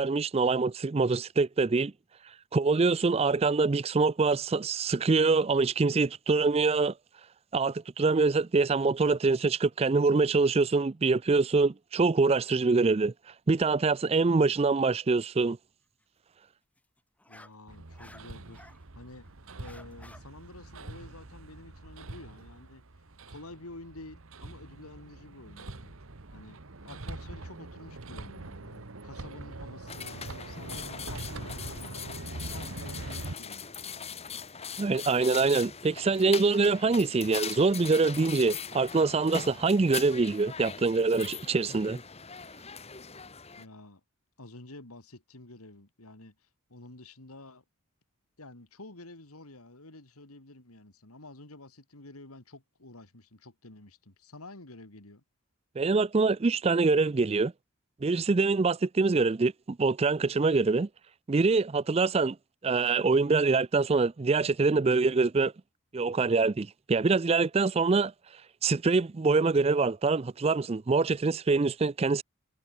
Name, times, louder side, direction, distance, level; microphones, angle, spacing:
voice 1, 0.0-1.9 2.5-6.9 7.5-13.1 13.5-15.6 34.8-42.0 55.8-57.5 58.0-60.9 61.3-62.4 62.6-65.5 65.9-68.1 68.6-72.2, right 4 dB, 25° right, 0.4 m, -25 dB
sound 1, 14.7-15.0 16.8-18.8 19.3-20.2, left 1 dB, 5° left, 2.9 m, -53 dB
voice 2, 17.3-18.6 18.9-22.8 23.3-25.9 26.3-26.6 26.8-32.2 32.5-33.7 43.6-44.0 44.4-46.3 46.7-47.6 48.4-55.2, left 2 dB, 90° left, 3.4 m, -49 dB
Hammer, 17.7-33.3, right 2 dB, 70° right, 1.4 m, -43 dB
sound 2, 29.9-43.7, left 6 dB, 30° left, 2.3 m, -41 dB
head